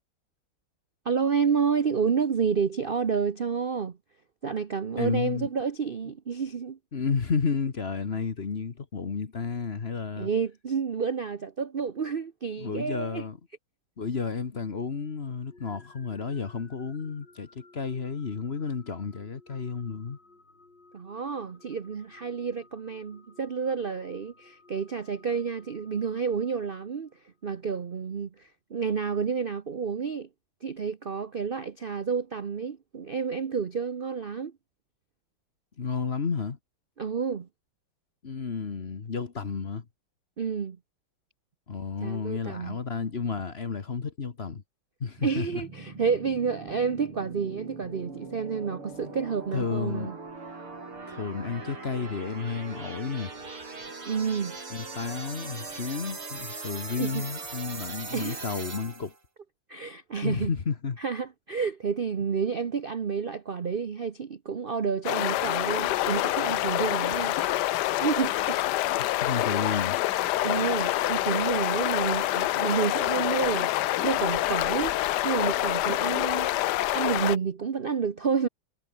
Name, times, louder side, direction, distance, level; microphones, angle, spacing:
voice 1, 1.0-4.0 4.4-6.8 10.2-13.2 20.9-27.1 27.4-30.3 30.6-34.5 37.0-37.5 40.4-40.8 42.0-42.8 45.2-50.1 54.1-54.6 57.0-57.3 58.1-58.4 59.7-60.5 61.0-67.4 67.9-68.6 70.4-73.7 74.0-74.9 75.2-76.5 76.9-78.5, right 6 dB, 70° right, 0.5 m, -29 dB
voice 2, 5.0-5.5 6.9-10.3 12.6-13.4 14.0-20.2 35.8-36.6 38.2-39.8 41.7-44.6 45.0-45.6 49.0-49.1 49.5-50.1 51.1-53.3 54.7-59.1 60.2-61.0 69.2-70.0, left 5 dB, 35° left, 1.3 m, -32 dB
sound 1, 15.5-27.4, left 3 dB, 55° left, 6.3 m, -57 dB
sound 2, 45.2-59.2, right 3 dB, 90° right, 6.2 m, -41 dB
sound 3, 65.0-77.4, left 15 dB, 75° left, 0.9 m, -26 dB
omnidirectional pair, 2.3 m